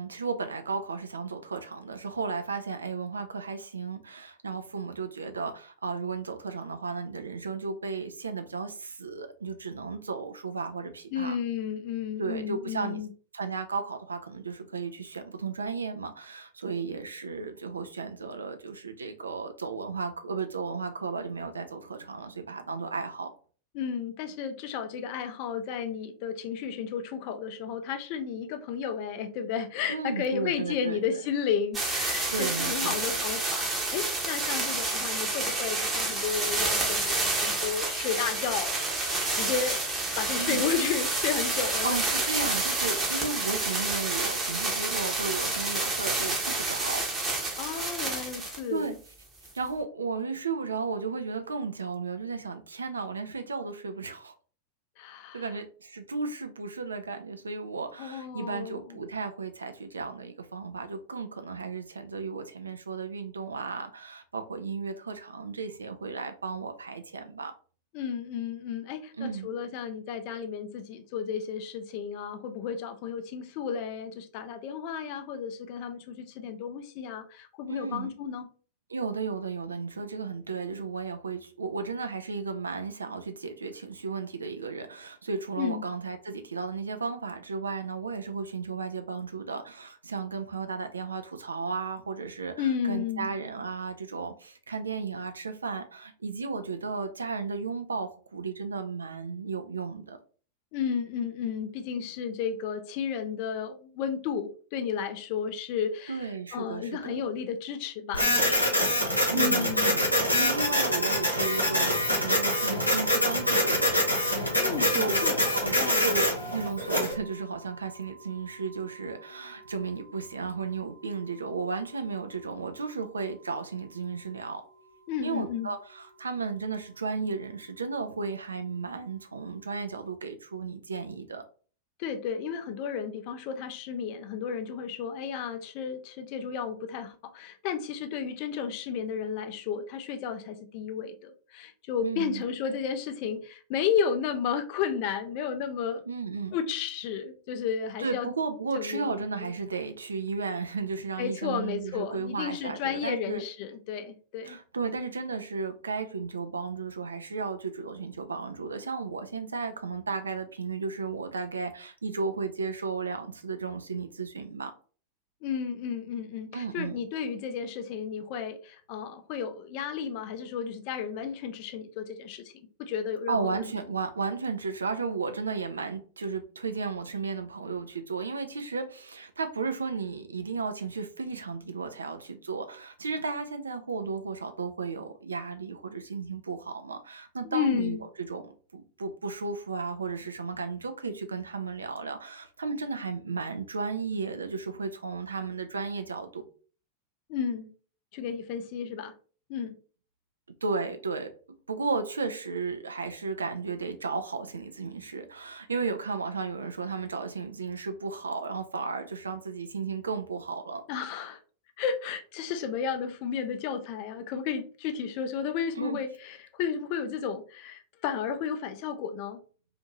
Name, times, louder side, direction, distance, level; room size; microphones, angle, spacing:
voice 1, 0.0-11.4 12.2-13.0 13.3-23.3 29.9-31.2 32.3-33.0 40.4-40.6 41.6-47.0 48.7-49.0 49.5-54.3 55.3-67.5 69.2-69.5 77.7-78.1 78.9-100.2 106.1-107.2 109.3-113.9 114.9-115.3 115.5-116.2 116.5-124.6 125.2-131.4 142.0-142.4 142.7-142.8 146.1-146.6 148.0-153.4 154.4-164.7 166.5-167.0 173.3-196.4 200.6-201.3 201.7-210.8 215.8-216.0, right 4 dB, 75° right, 0.4 m, -34 dB
voice 2, 11.1-13.1 23.7-39.0 39.3-39.9 40.2-42.0 47.6-48.8 55.0-55.5 58.0-58.9 67.9-78.5 85.6-85.8 92.6-93.3 100.7-108.7 109.3-110.1 114.6-116.1 125.1-125.7 132.0-146.0 146.5-148.3 148.7-149.1 149.4-149.5 151.2-154.6 165.4-173.7 187.4-188.0 197.3-197.7 198.1-199.1 199.5-199.7 210.9-211.4 211.8-219.4, left 7 dB, 45° left, 0.4 m, -33 dB
sound 1, 31.7-48.6 49.4-49.5, right 2 dB, 15° right, 0.9 m, -29 dB
Printer, 108.1-117.1, left 1 dB, 90° left, 0.8 m, -25 dB
sound 2, 110.5-130.1, right 2 dB, 50° right, 1.0 m, -48 dB
2.6 x 2.5 x 2.8 m
figure-of-eight pair, 90°, 0 cm